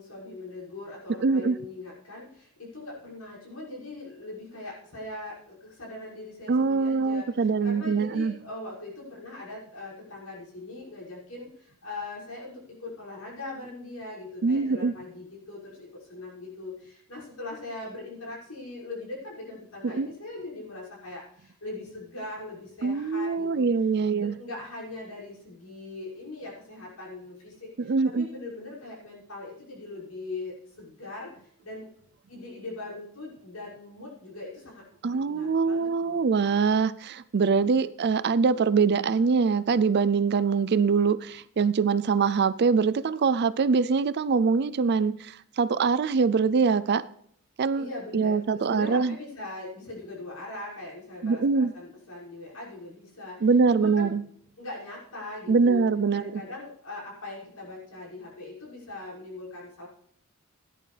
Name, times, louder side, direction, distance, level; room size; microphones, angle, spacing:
voice 1, 0.0-23.7 24.1-31.9 32.3-36.3 47.8-54.1 54.6-55.8 56.1-59.9, left 2 dB, 75° left, 6.1 m, -41 dB
voice 2, 1.2-1.6 6.5-8.3 14.4-14.9 19.8-20.1 22.8-24.3 27.8-28.3 35.0-47.1 47.6-47.8 48.1-49.2 51.2-51.7 53.4-54.2 55.5-56.4, right 5 dB, 50° right, 0.4 m, -23 dB
17.5 x 10.5 x 3.3 m
head